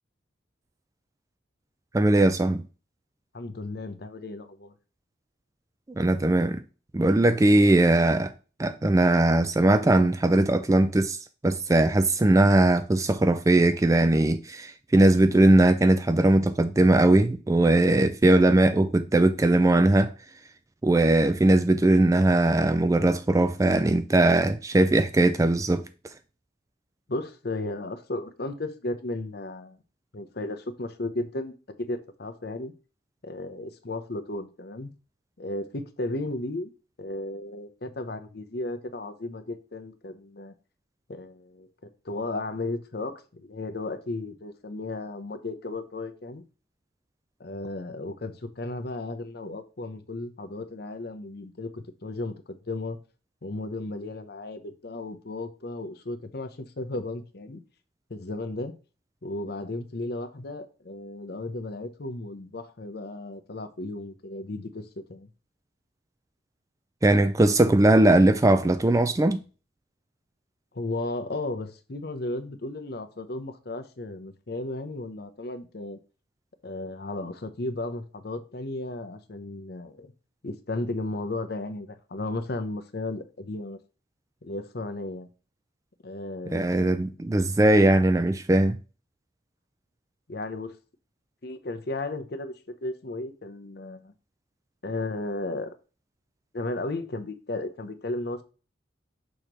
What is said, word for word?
عامل ايه يا صاحبي؟ الحمد لله. انت عامل ايه؟ إيه الاخبار؟ انا تمام. بقول لك ايه، آه، انا سمعت عن حضارة اطلانتس، بس حاسس انها قصة خرافية كده يعني. في ناس بتقول انها كانت حضارة متقدمة قوي، وفي علماء وكتاب اتكلموا عنها، وفي ناس بتقول انها مجرد خرافة. يعني انت شايف ايه حكايتها بالظبط؟ بص، هي اصلا اطلانتس جت من آه، من فيلسوف مشهور جدا، اكيد انت تعرفه يعني. آه، اسمه افلاطون. تمام. آه، في كتابين ليه. آه، كتب عن جزيرة كده عظيمة جدا. كان آه، كانت واقعة مدينة هرقل اللي هي دلوقتي بنسميها مضيق جبل طارق يعني. آه، وكان سكانها بقى أغنى وأقوى من كل حضارات العالم، وبيمتلكوا تكنولوجيا متقدمة ومدن مليانة معابد بقى وبراج بقى وقصور، كانوا عايشين في سايبر بانك يعني في الزمن ده. وبعدين في ليلة واحدة آه، الأرض بلعتهم والبحر بقى طلع فوقيهم وكده. دي دي قصة يعني. يعني القصة كلها اللي ألفها أفلاطون أصلا؟ هو اه بس في نظريات بتقول إن أفلاطون ما اخترعش من خياله يعني، وإنه اعتمد آه، على أساطير بقى من حضارات تانية عشان آه، يستنتج الموضوع ده يعني، زي الحضارة مثلا المصرية القديمة مثلا اللي هي الفرعونية يعني. آه، يعني ده ده ازاي؟ يعني انا مش فاهم. يعني بص، في كان في عالم كده مش فاكر اسمه ايه. كان آه، زمان قوي كان بيتكلم كان بيتكلم إن هو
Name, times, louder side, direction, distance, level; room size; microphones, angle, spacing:
voice 1, 1.9-2.6 5.9-6.6 6.9-8.3 8.6-11.2 11.4-20.1 20.8-25.8 67.0-69.4 86.5-88.8, right 2 dB, 15° right, 0.3 m, -20 dB
voice 2, 3.3-4.7 27.1-29.8 30.1-31.5 31.8-32.7 33.2-34.9 35.4-36.7 37.0-40.5 41.1-41.7 42.0-46.4 47.4-53.0 53.4-57.6 58.1-58.7 59.2-65.3 70.7-76.0 76.6-80.1 80.4-83.8 84.4-85.3 86.0-86.8 90.3-90.7 91.4-92.5 92.8-94.1 94.8-95.7 96.5-98.4, left 2 dB, 55° left, 0.7 m, -34 dB
6.4 x 3.0 x 5.1 m
head